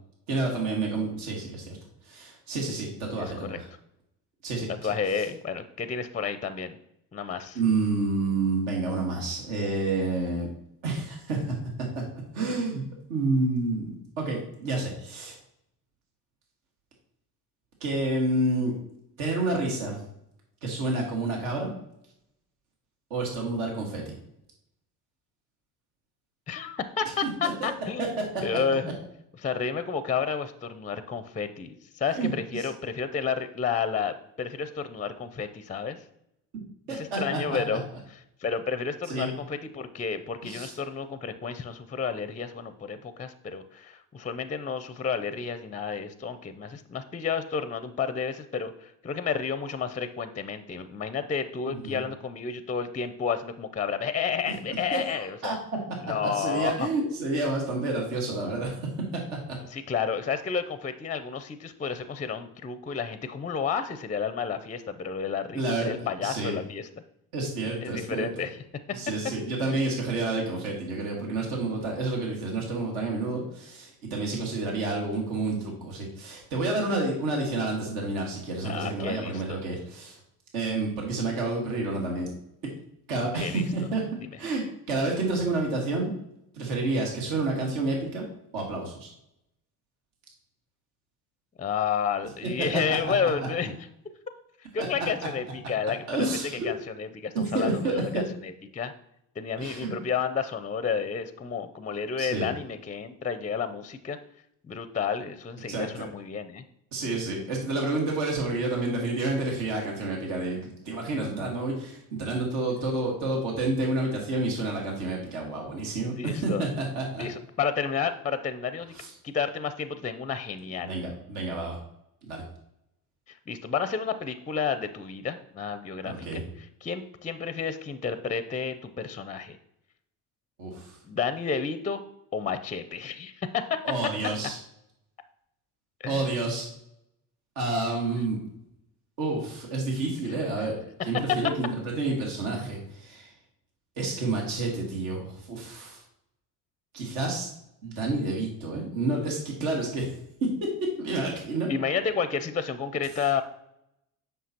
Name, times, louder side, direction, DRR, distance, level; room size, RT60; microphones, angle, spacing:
voice 1, 0.3-1.8 2.0-3.7 4.4-4.7 5.1-5.2 7.6-10.5 10.8-11.5 12.0-12.1 12.3-12.8 13.1-15.4 17.8-18.7 19.2-20.0 20.6-21.7 23.1-24.1 27.2-27.5 28.0-28.1 32.1-32.7 36.9-37.6 39.1-39.3 40.4-40.7 51.7-52.0 54.5-54.6 54.9-55.5 56.2-58.8 65.5-65.9 66.2-66.6 67.3-68.5 68.9-80.2 80.5-82.3 83.1-84.0 84.4-84.6 84.9-86.1 86.5-88.3 88.5-89.1 92.7-93.3 94.8-94.9 96.1-96.7 97.3-98.2 99.6-99.9 102.2-102.5 105.7-106.1 106.9-117.2 118.9-119.1 120.8-121.8 122.2-122.4 126.0-126.4 130.6-131.0 133.8-134.6 136.1-136.7 137.6-138.4 139.2-143.3 144.0-146.0 146.9-147.5 147.8-150.1 151.0-151.7, right 2 dB, 70° right, -1 dB, 1.9 m, -29 dB
voice 2, 3.2-3.6 4.8-6.8 7.1-7.6 26.5-28.9 29.4-36.0 36.9-37.8 38.4-55.6 56.0-56.9 59.7-66.9 67.8-68.6 78.6-79.6 83.2-83.6 91.6-93.7 94.7-98.9 99.4-104.2 104.6-106.6 116.1-116.7 117.2-118.9 119.2-121.0 123.3-126.4 126.8-129.6 131.0-132.0 132.3-133.8 136.0-136.2 140.6-140.7 151.7-153.4, left 6 dB, 15° left, 11 dB, 0.5 m, -31 dB
7.4 x 5.5 x 2.9 m, 0.78 s
hypercardioid pair, 60°, 48 cm